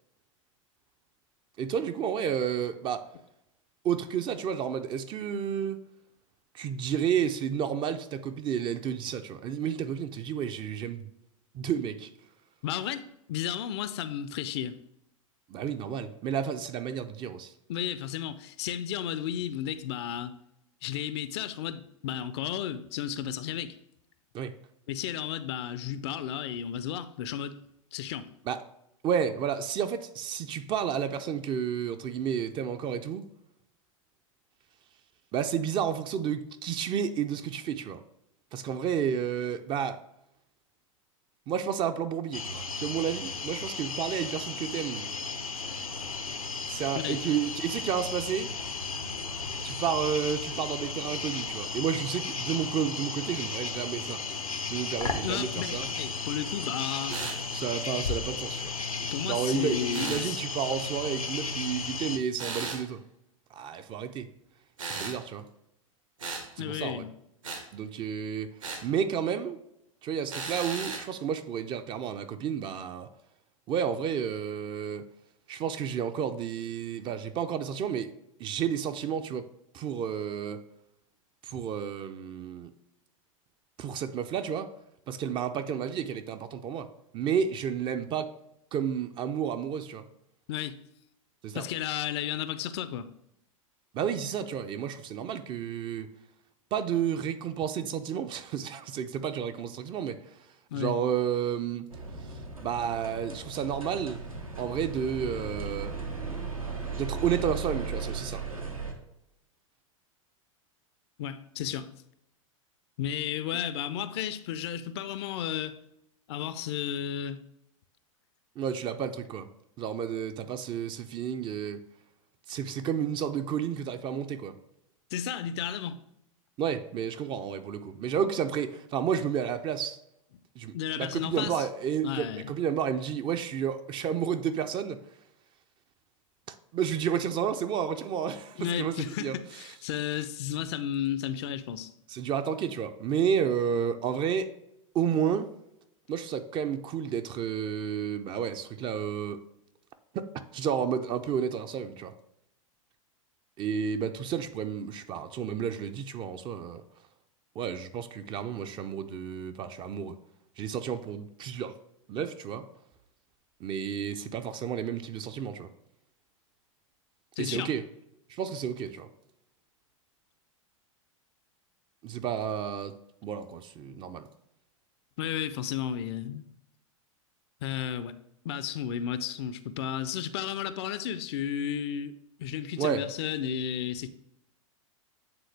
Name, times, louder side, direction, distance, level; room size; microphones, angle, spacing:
voice 1, 1.6-3.1 3.8-5.8 6.5-11.1 11.5-12.1 15.5-17.5 24.3-24.5 28.5-28.6 29.0-33.3 35.3-38.0 38.5-40.0 41.5-45.1 46.7-48.5 49.6-54.2 54.6-55.9 57.1-58.7 59.2-63.0 63.5-64.3 64.9-65.5 66.6-67.0 67.7-68.5 68.8-69.6 70.0-73.1 73.7-75.1 75.5-79.5 79.7-80.6 81.4-82.7 83.8-84.7 85.1-88.3 88.7-90.1 91.4-91.6 93.9-96.1 96.7-100.2 100.7-101.9 102.6-104.2 104.6-105.9 107.0-108.4 118.6-119.5 119.8-121.8 122.5-124.6 126.6-130.0 130.6-135.0 136.7-139.4 142.1-144.5 144.9-145.5 146.1-149.4 150.1-150.3 150.5-152.1 153.6-156.8 157.6-160.2 160.6-161.8 162.1-162.6 163.6-165.7 167.4-167.8 168.3-169.1 172.0-172.9 173.2-174.3 182.8-183.0, right 8 dB, 30° right, 0.5 m, -31 dB
voice 2, 12.6-14.8 17.7-20.3 20.8-23.8 24.9-27.6 27.9-28.3 46.9-47.2 55.2-57.2 59.1-60.4 66.6-67.1 90.5-90.8 91.5-93.1 100.7-101.0 111.2-111.9 113.0-115.8 116.3-117.4 125.1-126.0 130.7-131.7 132.0-132.5 138.6-141.9 167.4-167.7 175.2-176.4 177.6-178.1 178.4-182.1 182.4-184.1, left 10 dB, 50° left, 0.5 m, -33 dB
sound 1, 42.3-62.2, left 4 dB, 85° left, 0.7 m, -35 dB
sound 2, 57.1-57.4 59.9-60.2 62.4-62.8 64.8-65.2 66.2-66.5 67.4-67.6 68.6-68.9 70.3-71.1, right 4 dB, 70° right, 1.4 m, -35 dB
sound 3, 101.9-108.9, right 4 dB, 85° right, 1.1 m, -37 dB
8.8 x 3.8 x 3.3 m
figure-of-eight pair, 90°, 18 cm